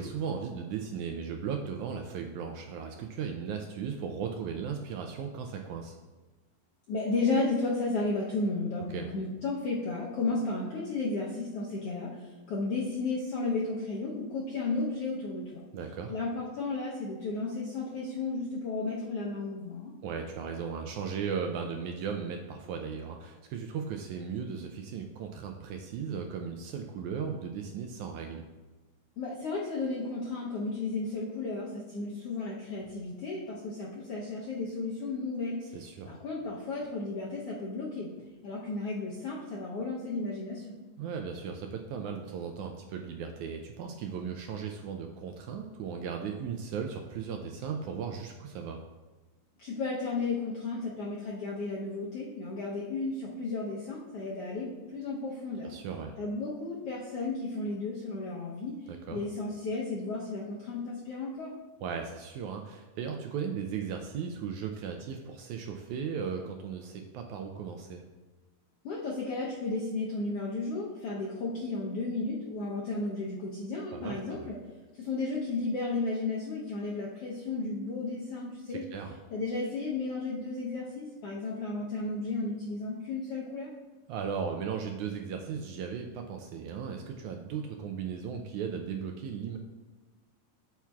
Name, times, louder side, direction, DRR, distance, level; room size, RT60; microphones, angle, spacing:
voice 1, 0.0-6.0 8.9-9.1 15.7-16.1 20.0-28.4 35.6-36.2 41.0-48.8 55.6-56.2 58.9-59.2 61.8-68.0 73.9-74.5 78.7-79.1 84.1-89.6, right 6 dB, 80° right, 3 dB, 1.8 m, -36 dB
voice 2, 6.9-15.6 16.1-19.9 29.2-35.6 36.0-38.1 38.4-40.8 49.6-55.7 56.2-58.8 59.1-61.5 68.8-74.6 74.9-78.9 79.3-83.7, left 3 dB, 75° left, -5 dB, 1.4 m, -33 dB
12.5 x 5.8 x 2.3 m, 1.2 s
omnidirectional pair, 3.8 m